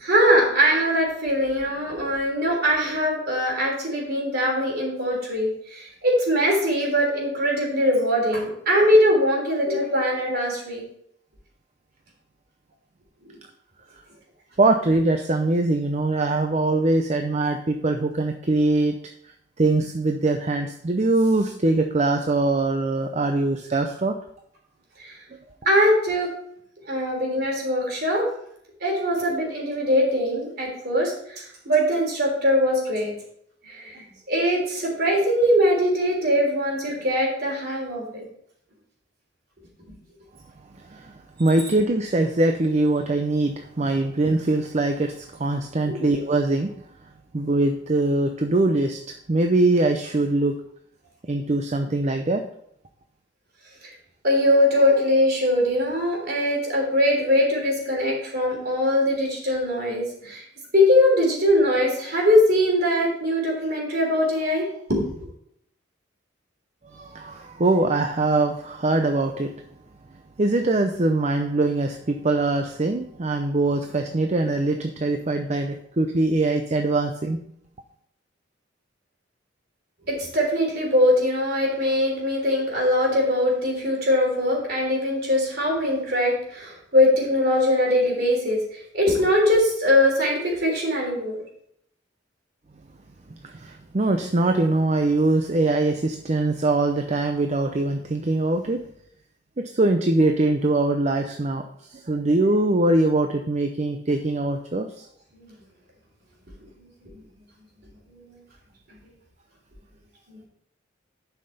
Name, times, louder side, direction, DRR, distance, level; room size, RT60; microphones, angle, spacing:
voice 1, 0.0-10.8 25.0-25.1 25.6-26.3 26.9-28.2 28.8-33.1 33.6-38.2 45.9-46.0 54.2-60.4 60.7-65.0 80.1-88.6 88.9-91.4 105.3-105.5 110.3-110.4, equal, 55° right, -1 dB, 3.4 m, -21 dB
voice 2, 14.6-24.2 40.8-41.1 41.4-46.8 47.0-50.6 51.2-52.4 66.8-69.5 70.4-77.4 93.4-98.8 99.6-105.1, right 2 dB, 35° right, 6 dB, 0.6 m, -22 dB
11.0 x 5.8 x 4.1 m, 0.70 s
head